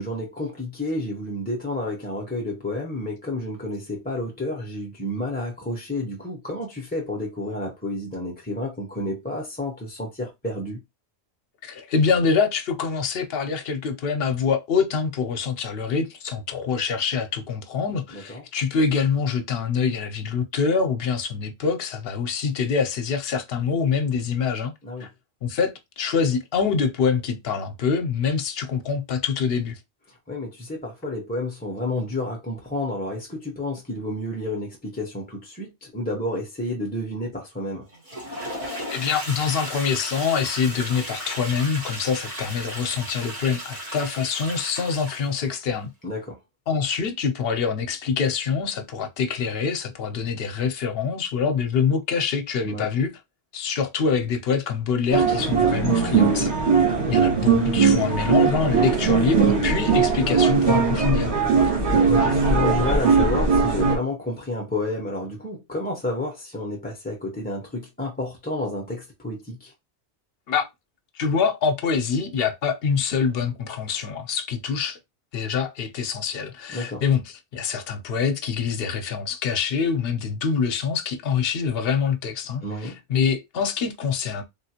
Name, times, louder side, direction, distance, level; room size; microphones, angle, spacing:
voice 1, 0.0-10.8 18.1-18.4 24.8-25.1 30.3-37.8 46.0-46.4 52.6-52.9 57.1-57.2 61.7-69.7 76.7-77.0 82.6-82.9, left 1 dB, 10° left, 0.6 m, -30 dB
voice 2, 11.6-24.7 25.0-25.1 25.4-29.8 38.9-45.9 46.7-53.1 53.5-56.5 57.1-61.3 70.5-70.7 71.1-75.0 75.3-84.4, left 6 dB, 65° left, 0.8 m, -25 dB
Toilet flush, 37.9-45.5, equal, 35° right, 1.3 m, -35 dB
sound 1, 55.1-63.9, right 5 dB, 75° right, 1.5 m, -20 dB
3.4 x 2.4 x 2.8 m
omnidirectional pair, 1.1 m